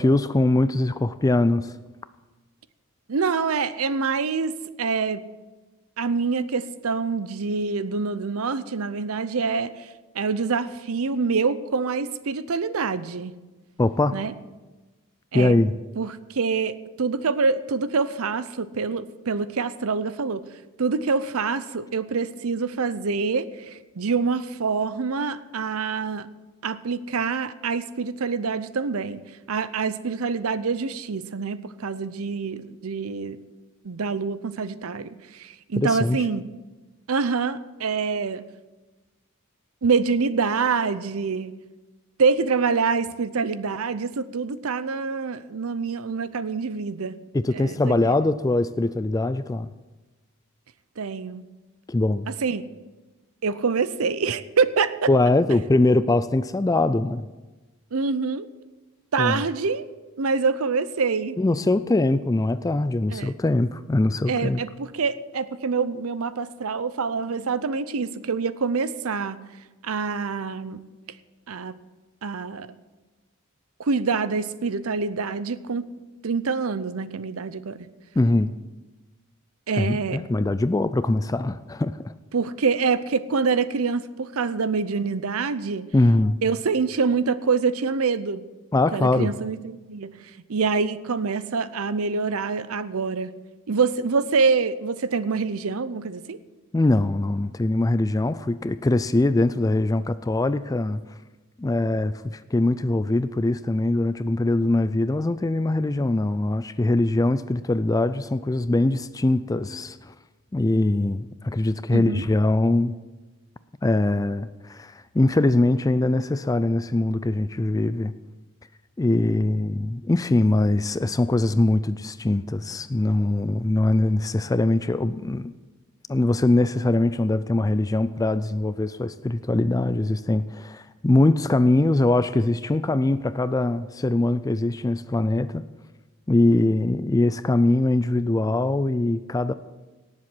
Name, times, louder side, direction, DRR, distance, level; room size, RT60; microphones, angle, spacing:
voice 1, 0.0-1.7 13.8-14.2 15.3-15.7 35.8-36.2 47.3-49.7 51.9-52.3 55.1-57.3 59.2-59.4 61.4-64.6 78.2-78.6 79.7-82.1 85.9-86.4 88.7-89.3 96.7-101.0 101.6-110.1 110.5-112.9 113.8-118.1 119.0-125.5 126.1-135.6 136.3-139.5, left 2 dB, 15° left, 14 dB, 0.3 m, -22 dB
voice 2, 3.1-5.2 6.0-9.9 10.1-13.3 14.1-14.3 15.3-15.6 16.0-20.5 20.8-26.3 26.6-29.2 29.5-33.4 33.8-36.5 37.1-38.4 39.8-41.5 42.2-47.2 47.5-48.1 51.0-51.4 52.3-52.6 53.4-55.1 57.9-58.5 59.1-59.9 60.2-61.4 63.1-63.3 64.3-69.4 69.8-70.8 71.5-71.7 72.2-72.7 73.8-75.9 76.2-77.8 79.7-80.2 82.3-85.8 86.4-88.4 88.9-90.2 90.5-93.3 93.7-96.4 111.9-112.2, right 5 dB, 75° right, 15 dB, 0.6 m, -26 dB
18.0 x 7.6 x 6.2 m, 1.2 s
head